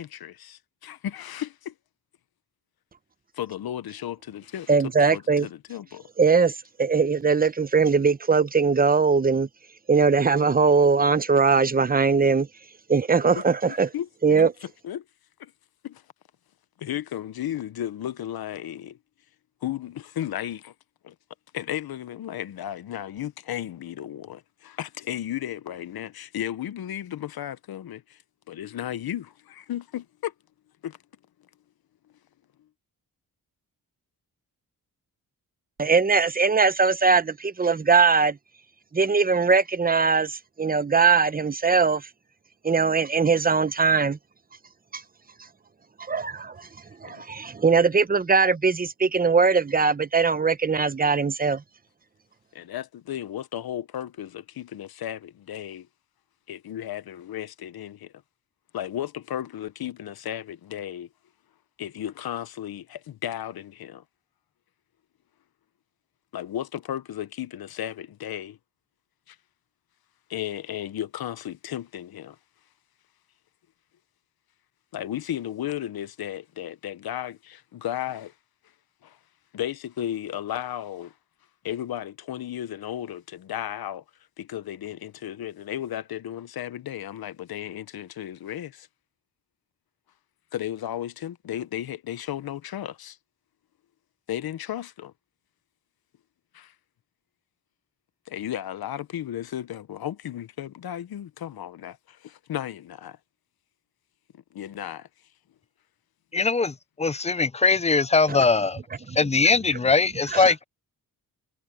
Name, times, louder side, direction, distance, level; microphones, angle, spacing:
voice 1, 0.0-1.7 3.3-6.1 13.3-13.4 13.9-15.0 15.4-15.5 15.8-16.0 16.8-19.0 19.6-20.7 21.0-21.1 21.5-28.2 28.5-30.3 30.8-31.0 47.0-47.2 52.5-55.9 56.5-58.1 58.7-61.1 61.8-64.0 66.3-68.6 69.3-69.4 70.3-72.4 74.9-78.3 79.0-79.2 79.5-81.1 81.6-84.0 84.4-88.9 90.5-93.2 94.3-95.1 96.5-96.7 98.3-103.2 104.3-105.1, left 11 dB, 80° left, 1.1 m, -34 dB
voice 2, 4.7-5.5 6.2-9.5 9.9-12.5 12.9-13.9 14.2-14.5 35.8-38.4 38.9-42.0 42.6-44.2 44.9-45.0 46.1-46.7 47.0-51.6 108.3-108.4 109.1-109.2 110.3-110.5, right 5 dB, 25° right, 0.8 m, -21 dB
voice 3, 106.3-108.8 109.1-110.6, left 4 dB, 20° left, 0.5 m, -21 dB
cardioid pair, 80°, 37 cm